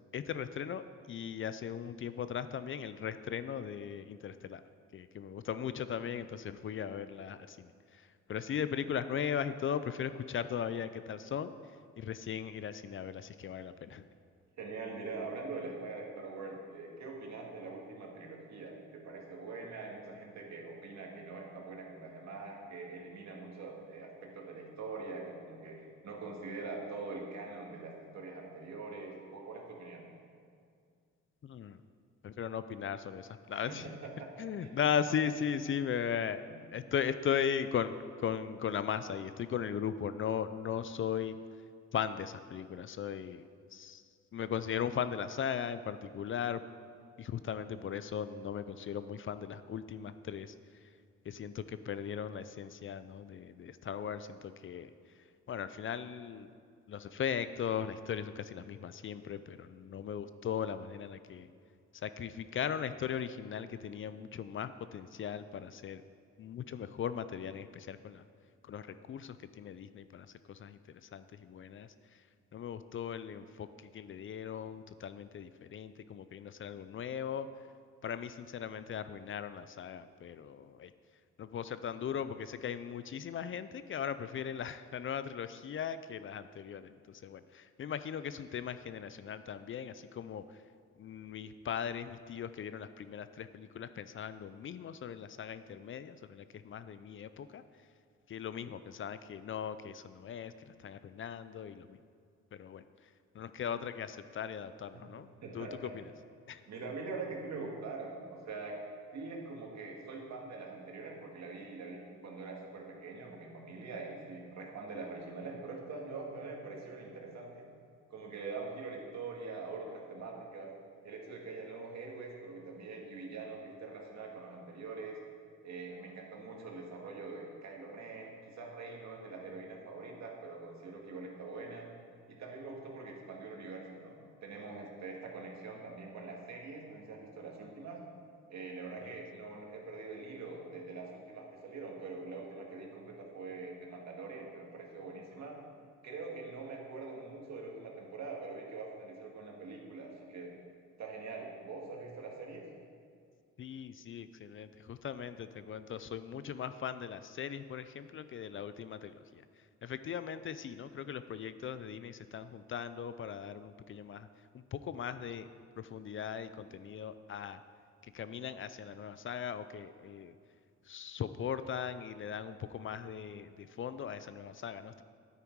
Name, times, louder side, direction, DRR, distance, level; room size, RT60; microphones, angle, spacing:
voice 1, 0.1-4.6 4.9-11.5 12.0-14.0 31.4-31.8 32.2-33.9 34.4-36.4 36.7-41.4 41.9-43.4 43.7-44.0 44.3-46.6 47.2-50.5 51.3-54.9 55.5-56.5 56.9-61.5 61.9-66.0 66.4-68.2 68.6-71.9 72.5-77.5 78.0-80.9 81.4-90.4 91.0-97.6 98.3-102.0 102.5-102.8 103.3-105.3 105.5-106.0 106.5-106.6 153.6-159.4 159.8-164.3 164.5-165.5 165.8-167.6 168.1-170.3 170.9-175.0, left 8 dB, 45° left, 12 dB, 0.4 m, -38 dB
voice 2, 14.6-30.1 33.5-34.7 103.7-103.8 104.9-105.1 105.4-105.9 106.7-108.8 109.1-117.7 118.1-120.7 121.0-125.2 125.6-131.9 132.3-138.0 138.5-145.5 146.0-150.5 151.0-152.6, right 3 dB, 65° right, 0 dB, 2.0 m, -44 dB
9.4 x 9.2 x 4.7 m, 2.2 s
cardioid pair, 90°, 30 cm